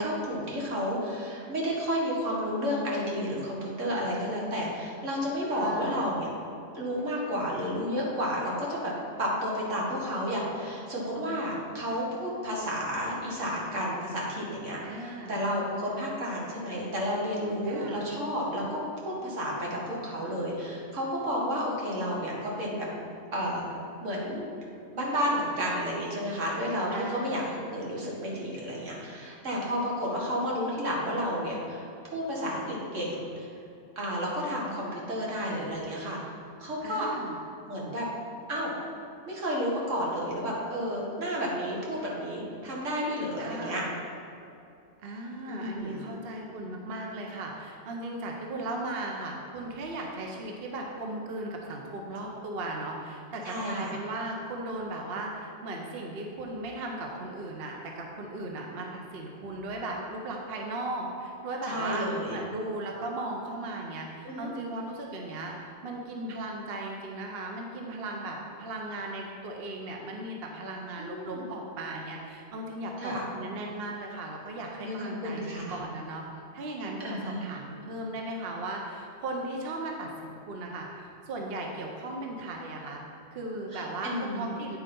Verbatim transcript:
ถ้ากลุ่มที่เขาไม่ได้ค่อยมีความรู้เรื่องไอทีหรือคอมพิวเตอร์อะไรก็แล้วแต่เราจะไม่บอกว่าเราเนี่ยรู้มากกว่าหรือรู้เยอะกว่าเราก็จะแบบปรับตัวไปตามพวกเขาอย่างสมมุติว่าเขาพูดภาษาอีสานกันภาษาถิ่นอย่างเงี้ยแต่เราเป็นคนภาคกลางใช่ไหมแต่เราเรียนรู้เราชอบเราก็พูดภาษาไปกับพวกเขาเลยเขาก็มองว่าโอเคเราเนี่ยก็เป็นแบบเอ่อเหมือนบ้านๆเหมือนกันอะไรอย่างงี้ใช่ไหมคะด้วยเราที่ก็ไม่อยากให้คนอื่นรู้สึกไม่ดีหรืออะไรเงี้ย แต่พอปรากฏว่าเขามารู้ทีหลังว่าเราเนี่ยพูดภาษาอังกฤษเก่งอ่าแล้วก็ทำคอมพิวเตอร์ได้หรืออะไรเงี้ยค่ะเขาก็อาเหมือนแบบอ้าวไม่เคยรู้มาก่อนเลยแล้วแบบเออหน้าแบบนี้พูดแบบนี้ทำได้ด้วยเหรออะไรเงี้ยค่ะอาอันนี้เข้าใจคุณมากๆเลยค่ะเอาจริงจากที่คุณเล่ามาค่ะคุณแค่อยากใช้ชีวิตที่แบบกลมกลืนกับสังคมรอบตัวเนาะแต่กลับใช่กลายเป็นว่าคุณโดนแบบว่าเหมือนสิ่งที่คุณไม่ทำกับคนอื่นน่ะแต่กับคนอื่นน่ะมาตัดสินคุณด้วยแบบรูปลักษณ์ภายนอกด้วยแบบใช่ว่าเลยเหมือนดูแล้วก็มองเข้ามาอย่างเงี้ยอืเอาจริงๆความรู้สึกอย่างเงี้ยมันกินพลังใจจริงๆนะคะมันกินพลังแบบพลังงานในตัวเองเนี่ยมันมีแต่พลังงานลบๆออกมาเนี่ย เอาจริงๆอยากกอดคุณค่ะแน่นๆมากเลยค่ะแล้วก็อยากให้กำลังใจขอบคุณคุณก่อนค่ะอะเนาะถ้าอย่างงั้นขอสอบถามเพิ่มได้ไหมคะว่าคนที่ชอบมาตัดสินคุณน่ะค่ะส่วนใหญ่เกี่ยวข้องเป็นใครอะคะคือแบบว่าเป็น คนท้องถิ่น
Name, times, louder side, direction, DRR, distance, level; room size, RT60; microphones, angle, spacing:
voice 1, 0.0-6.3 6.7-8.9 9.2-18.8 19.1-22.9 23.3-23.6 24.0-24.4 24.9-27.4 27.7-33.5 34.0-36.3 36.6-37.1 37.7-38.1 38.5-38.7 39.3-43.8 45.5-46.0 53.5-53.9 61.7-62.4 64.3-64.5 71.0-71.4 73.0-73.2 74.8-75.0 75.2-75.8 77.0-77.4 83.7-84.5, equal, 85° right, -4 dB, 1.9 m, -31 dB
voice 2, 5.5-6.0 14.8-15.4 17.6-18.0 26.9-27.5 36.8-37.3 43.4-43.9 45.0-76.2 76.5-83.0 83.3-84.8, right 2 dB, 55° right, 0 dB, 0.9 m, -37 dB
9.3 x 4.3 x 5.2 m, 2.7 s
omnidirectional pair, 1.2 m